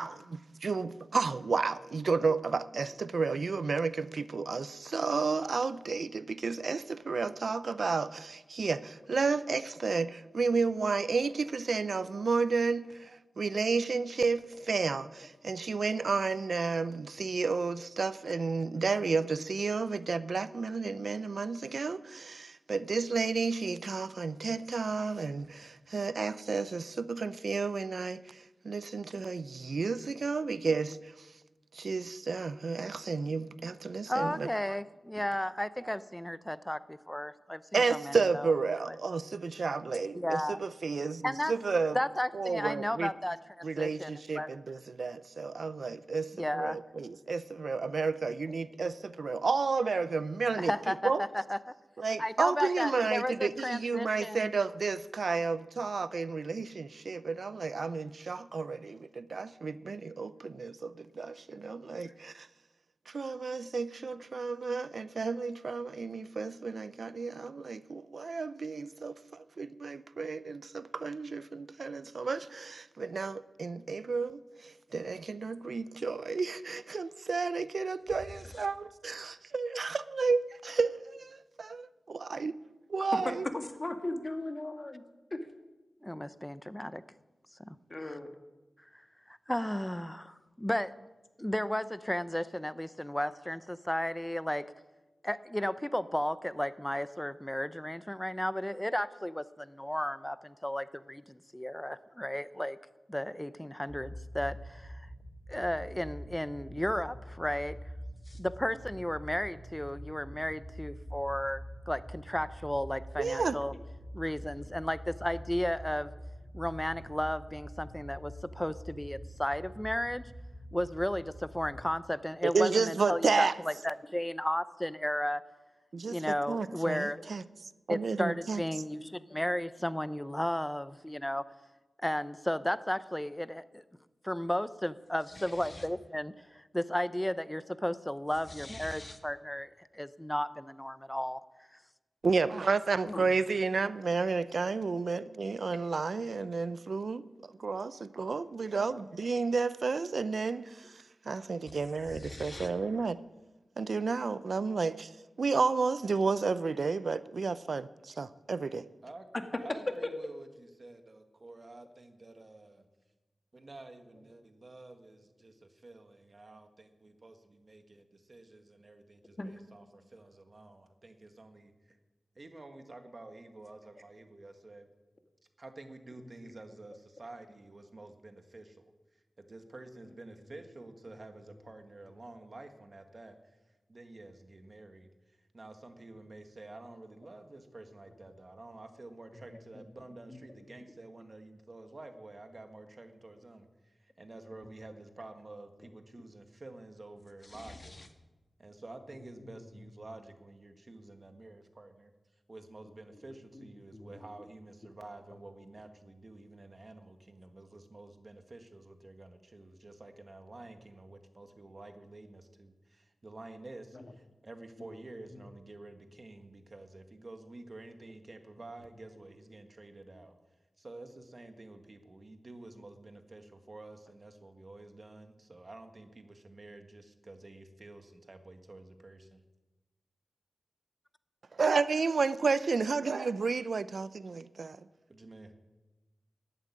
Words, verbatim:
You, oh wow, you don't know about Esther Perel. You American people are so outdated because Esther Perel talk about here, love expert reveal why eighty percent of modern relationship fail. And she went on um, C E O stuff and Diary of the C E O with that black melanin man a month ago. But this lady, she talked on TED Talk, and her access is super confused when I listened to her years ago because she's, uh, her accent, you have to listen. Oh, But okay. Yeah, I think I've seen her TED Talk before. I've seen so many Esther though. Perel, But oh, super sharp lady, uh, yeah. super fierce, And that's super that's actually I know forward re- about that transition and relationship what and this and that. So I was like, Esther yeah. Perel, please, Esther Perel, America, you need Esther Perel. All American melanated people, like I know open about your that. There mind to was a the E U mindset transition. of this kind of talk and relationship. And I'm like, I'm in shock already with the Dutch, with many openness of the Dutch. And I'm like, trauma, sexual trauma, and family trauma in me first when I got here. I'm like, why am I being so fucked with my brain and subconscious from Thailand so much? But now in April, that I cannot read joy. I'm sad I cannot join his house. I'm like, why? Why? What the fuck is going on? Uma's being dramatic. So Mm. Ah, but there was a transition, at least in Western society. Like, eh, you know, people balk at like my sort of marriage arrangement right now, but it, it actually was the norm up until like the Regency era, right? Like the eighteen hundreds. That uh, in in Europe, right? The person you were married to, you were married to for like contractual, like Yeah. financial reasons, and like this idea of romantic love being something that was supposed to be inside of marriage was really just a foreign concept. And it It's wasn't just for until you got to like tax. that Jane Austen era, you Just for know, tax, right? where Tax. it Everything started tax. being you should marry someone you love, you know. And so that's actually it for most of, of civilization. This idea that you're supposed to love your marriage partner has not been the norm at all. Yeah, plus I'm crazy enough, married a guy who met me online and then flew across the globe without being there first and then asked me to get married the first time we met. Until now, I'm like, we almost divorce every day, but we have fun, so every day. I, I agree with what you said though, Cora. I think that uh we're not even love is just a feeling. I don't think we're supposed to be making decisions and everything just based off our feelings alone. I think it's only even when we talk about evil, I was talking about evil yesterday. I think we do things as a society what's most beneficial. If this person is beneficial to have as a partner a long life on at that, then yes, get married. Now, some people may say, I don't really love this person like that, though. I don't I feel more attracted to that bum down the street, the gangster that wanted to throw his wife away. I got more attraction towards him. And that's where we have this problem of people choosing feelings over logic. And so I think it's best to use logic when you're choosing that marriage partner. What's most beneficial to you is what how humans survive and what we naturally do, even in the animal kingdom, is what's most beneficial is what they're gonna choose. Just like in a lion kingdom, which most people like relating us to. The lioness, every four years normally get rid of the king because if he goes weak or anything he can't provide, guess what? He's getting traded out. So it's the same thing with people. We do what's most beneficial for us, and that's what we always done. So I don't think people should marry just because they feel some type of way towards a person. I mean, one question, how do you breathe while talking like that? What you mean?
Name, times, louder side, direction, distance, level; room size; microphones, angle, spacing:
voice 1, 0.0-31.3 31.7-34.5 37.7-42.0 42.3-43.1 43.6-51.2 52.0-62.5 63.1-82.5 82.9-83.5 113.2-113.6 122.4-123.5 125.9-127.4 127.9-128.6 142.2-153.2 153.8-155.1 155.4-158.9 231.5-234.8, right 4 dB, 75° right, 0.6 m, -32 dB
voice 2, 34.1-38.5 38.9-39.0 40.2-40.6 41.2-41.5 41.9-43.4 43.7-44.5 46.4-46.8 50.6-51.6 52.2-54.6 86.0-87.0 87.7-87.8 88.0-88.2 88.9-89.0 89.3-90.9 91.4-94.7 95.2-102.8 103.1-105.1 105.5-107.8 108.4-111.6 111.9-113.7 114.1-116.1 116.5-120.2 120.7-125.4 126.1-127.2 127.9-131.4 132.0-133.8 134.2-141.4, left 1 dB, 10° left, 0.7 m, -34 dB
voice 3, 83.5-85.0 85.3-85.4 87.9-88.3 108.3-108.4 129.0-129.1 135.3-135.9 138.6-139.2 143.0-143.3 152.1-152.7 169.4-169.5 197.7-197.8 203.9-204.2 213.9-214.0, left 2 dB, 35° left, 1.9 m, -40 dB
sound 1, 103.9-121.9, equal, 10° right, 3.5 m, -45 dB
voice 4, 148.5-149.1 159.0-159.3 159.6-162.9 163.5-172.0 172.4-174.9 175.6-179.2 179.5-183.6 183.9-198.0 198.6-202.1 202.5-220.4 220.8-229.4 235.1-235.5, right 2 dB, 50° right, 1.8 m, -50 dB
13.5 x 9.0 x 9.7 m
cardioid pair, 60°, 0 cm